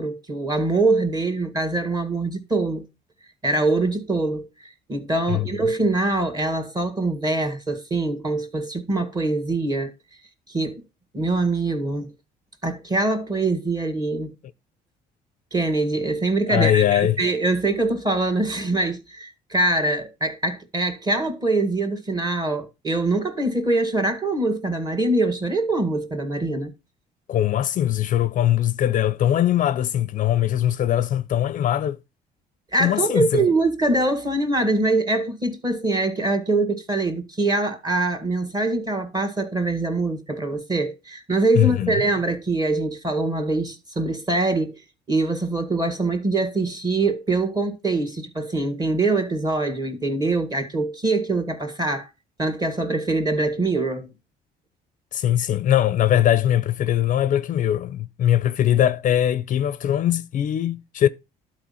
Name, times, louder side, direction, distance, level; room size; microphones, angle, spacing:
voice 1, 0.0-2.9 3.4-9.9 10.5-10.8 11.1-12.1 12.6-14.3 15.5-26.7 32.7-44.8 45.1-52.1 52.4-54.1, right 2 dB, 25° right, 1.8 m, -23 dB
voice 2, 16.5-17.2 27.3-32.0 32.8-33.4 41.6-42.0 55.1-61.1, left 11 dB, 50° left, 0.5 m, -21 dB
11.5 x 4.3 x 5.6 m
cardioid pair, 110°, 17 cm